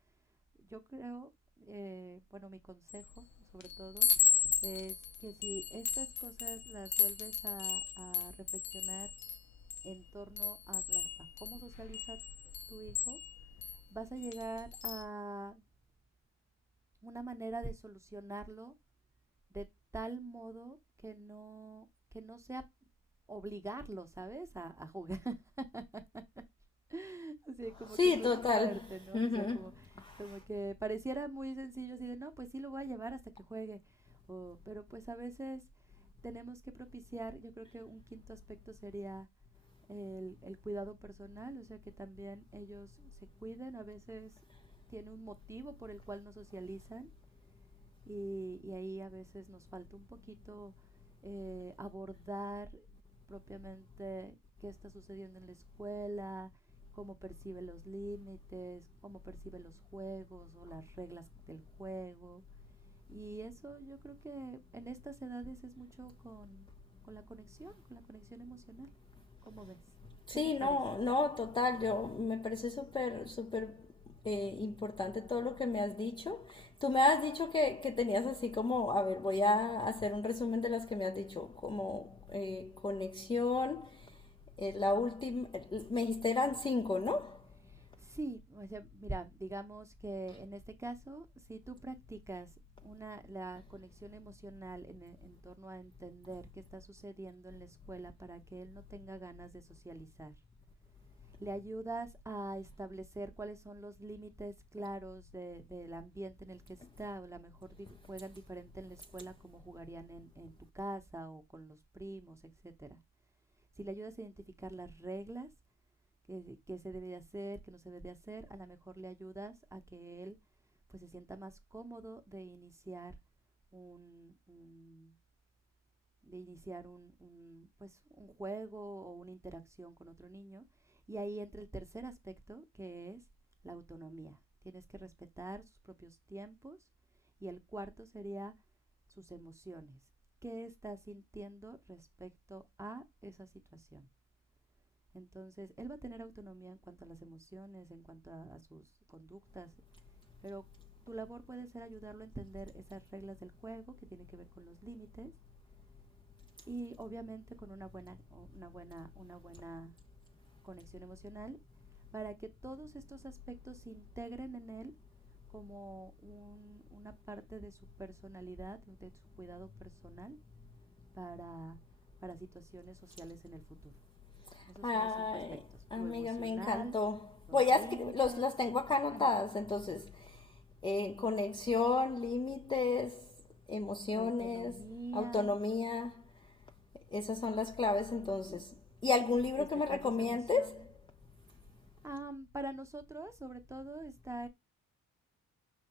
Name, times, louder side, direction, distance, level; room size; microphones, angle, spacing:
voice 1, 0.7-1.3 1.6-3.2 3.5-4.1 4.6-9.1 9.8-12.2 12.7-13.2 13.9-15.6 17.0-18.7 19.5-19.7 19.9-21.9 22.1-22.6 23.3-26.2 26.9-35.6 35.9-39.3 39.9-44.4 44.9-47.1 48.0-50.9 51.2-52.9 53.3-54.3 54.6-56.5 56.9-62.4 63.1-66.7 67.0-68.9 69.4-69.8 70.3-70.8 87.7-92.5 92.8-100.4 101.4-113.0 113.8-115.5 116.3-120.4 120.9-123.2 123.7-125.2 126.2-133.2 133.6-134.4 134.6-136.8 137.4-138.5 139.1-140.0 140.4-144.1 145.1-149.7 150.4-150.6 151.1-155.3 156.7-159.9 160.6-161.6 162.1-164.9 165.5-169.1 169.4-170.4 171.1-171.8 172.2-173.9 174.7-175.6 175.9-177.0 177.5-178.5 179.1-179.3 184.1-185.6 188.2-188.7 189.6-190.9 192.0-194.5, right 2 dB, 10° right, 0.8 m, -46 dB
Chime, 2.9-3.2 3.6-9.9 10.4-13.8 14.2-14.4 14.7-15.0, left 8 dB, 65° left, 0.7 m, -34 dB
voice 2, 28.0-28.8 29.1-29.6 30.0-30.2 70.3-73.8 74.2-84.2 84.6-87.4 174.5-175.6 175.9-177.2 177.5-180.5 180.8-183.3 183.7-184.8 185.1-186.2 187.1-188.7 189.0-190.8, left 3 dB, 15° left, 0.4 m, -33 dB
5.7 x 3.1 x 2.9 m
cardioid pair, 90°, 30 cm